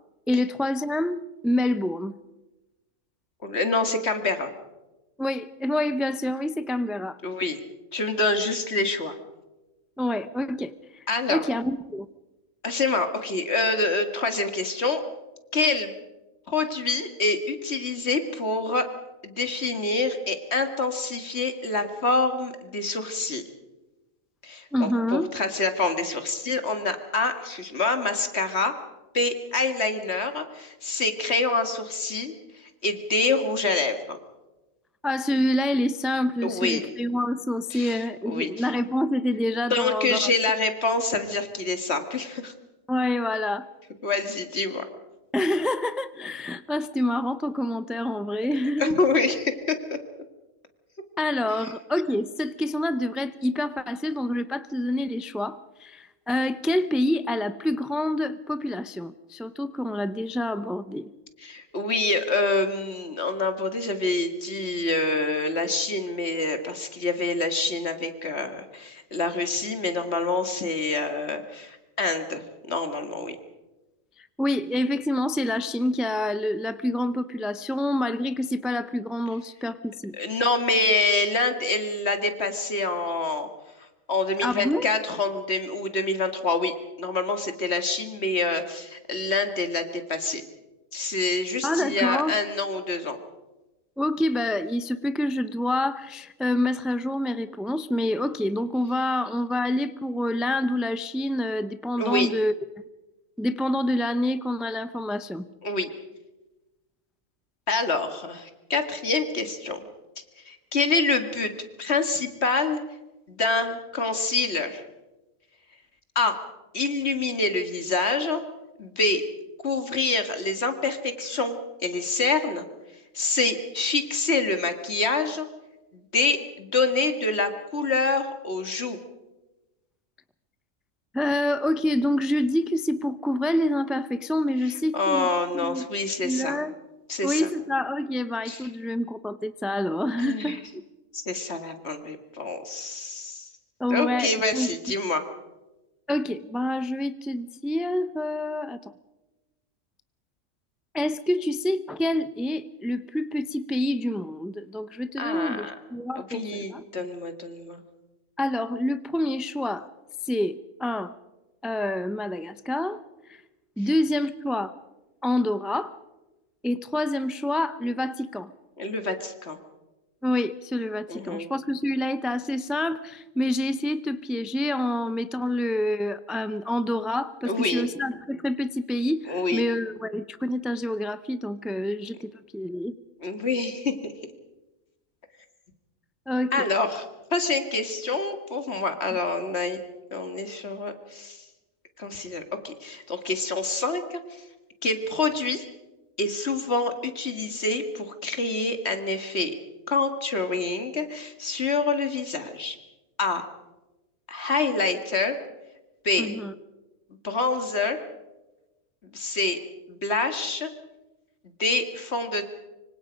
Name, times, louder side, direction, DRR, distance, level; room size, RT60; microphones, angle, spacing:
voice 1, 0.3-2.1 5.2-7.2 10.0-12.1 24.7-25.3 35.0-40.3 42.9-43.7 45.3-49.0 51.2-61.1 74.2-80.2 84.4-84.8 91.6-92.4 94.0-102.5 103.4-105.5 131.1-135.9 136.2-136.8 137.2-140.8 143.8-144.7 146.1-148.8 150.9-156.8 158.4-159.9 160.3-161.1 161.6-163.0 163.3-163.4 163.8-164.7 165.2-166.0 166.6-168.5 170.2-182.9 186.3-186.5 206.2-206.5, left 1 dB, ahead, 13 dB, 0.4 m, -27 dB
voice 2, 3.4-4.5 7.2-7.6 7.9-9.2 11.1-11.4 12.6-15.0 15.5-15.9 16.5-18.9 19.2-23.4 24.4-28.7 29.1-34.2 36.4-36.8 37.7-38.7 39.7-42.5 44.0-44.8 48.8-49.8 51.6-51.7 61.4-73.4 80.1-83.5 84.1-90.4 90.9-93.2 102.0-102.3 105.6-105.9 107.7-109.9 110.5-111.5 111.8-112.8 113.3-114.8 116.2-116.4 116.7-118.4 118.8-119.2 119.6-121.6 121.8-122.6 123.1-125.5 125.9-129.0 134.9-136.6 137.1-137.5 138.5-138.6 140.2-140.6 141.1-143.5 143.9-145.2 155.2-155.7 156.2-157.8 168.8-169.6 171.1-171.5 177.4-177.9 179.3-179.6 183.2-184.1 186.5-187.1 187.3-189.8 190.1-191.4 192.0-194.2 194.8-195.6 196.2-199.5 199.9-202.8 203.2-203.4 204.3-205.4 206.0-206.3 207.2-208.0 209.1-209.6 209.9-210.7 211.6-212.5, left 3 dB, 50° left, 8 dB, 2.1 m, -26 dB
25.5 x 24.5 x 5.2 m, 1.1 s
omnidirectional pair, 1.4 m